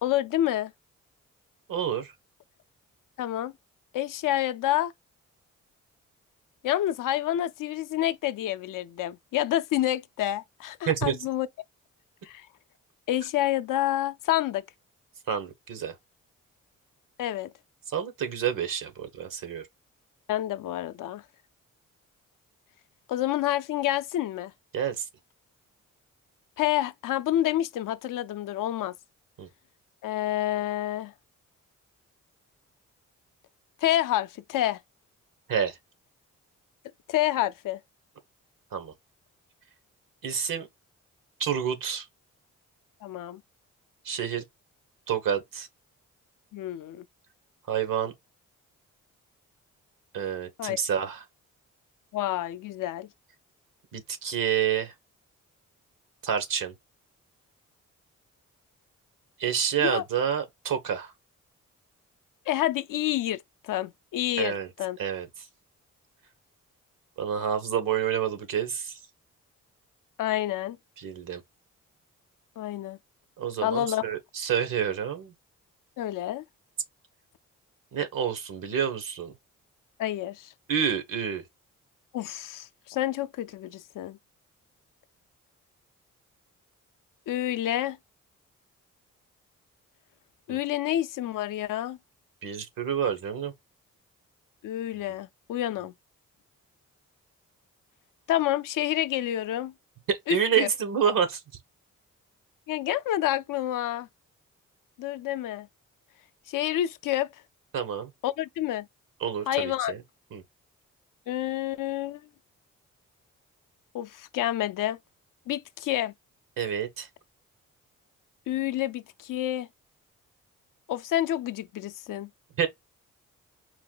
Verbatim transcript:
Olur değil mi? Olur. Tamam. Eşyaya da yalnız hayvana sivrisinek de diyebilirdim. Ya da sinek de. Aklıma. Eşyaya da sandık. Sandık güzel. Evet. Sandık da güzel bir eşya bu arada. Ben seviyorum. Ben de bu arada. O zaman harfin gelsin mi? Gelsin. P. Ha bunu demiştim. Hatırladım. Dur olmaz. Hı. Ee, T harfi. T. T. T harfi. Tamam. İsim Turgut. Tamam. Şehir Tokat. Hmm. Hayvan e, timsah. Vay güzel. Bitki tarçın. Eşya ya. Da toka. E hadi iyi yırttın. İyi evet, yırttın. Evet. Bana hafıza boyun oynamadı bu kez. Aynen. Bildim. Aynen. O zaman sö- söylüyorum. Öyle. Ne olsun biliyor musun? Hayır. Ü, ü. Uf, sen çok kötü birisin. Ü ile Ü ile ne isim var ya? Bir sürü var canım. Ü ile uyanam. Tamam, şehire geliyorum. Ü ile isim bulamazsın. Ya gelmedi aklıma. Dur deme. Şehir Üsküp. Tamam. Olur değil mi? Olur hayvan. Tabii ki. Hı. Ee, of gelmedi. Bitki. Evet. Ü ile bitki. Of sen çok gıcık birisin.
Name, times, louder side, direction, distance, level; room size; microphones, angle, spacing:
voice 1, 0.0-0.7 3.2-3.5 3.9-4.9 6.6-11.5 12.3-12.5 13.1-14.6 17.2-17.5 20.3-21.2 23.1-24.5 26.6-28.9 30.0-31.1 33.8-34.8 37.1-37.8 43.0-43.4 46.5-47.0 50.6-50.8 52.1-53.1 59.8-60.0 62.5-65.0 70.2-70.8 72.6-73.0 73.6-74.0 76.0-76.4 80.0-80.5 82.1-84.2 87.3-88.0 90.5-92.0 94.6-95.9 98.3-99.7 100.3-100.7 102.7-104.1 105.0-105.7 106.5-107.3 108.2-108.9 109.5-109.9 111.3-112.2 113.9-115.0 115.5-116.1 118.5-119.7 120.9-122.3, left 13 dB, 70° left, 0.5 m, -28 dB
voice 2, 1.7-2.1 10.9-11.1 15.3-15.9 17.9-19.6 24.7-25.1 29.4-29.5 35.5-35.8 38.7-38.9 40.2-40.7 41.4-42.1 44.0-44.4 45.1-45.7 47.7-48.1 50.1-51.2 53.9-54.9 56.2-56.7 59.4-61.1 64.4-64.7 65.0-65.5 67.2-69.0 71.0-71.4 73.4-75.3 77.9-79.3 80.7-81.4 90.5-90.6 92.4-93.5 100.1-101.4 107.7-108.1 109.2-110.0 110.3-110.4 116.6-117.1 122.6-122.7, right 8 dB, 75° right, 1.2 m, -28 dB
4.6 x 2.2 x 3.7 m
supercardioid pair, 50°, 33 cm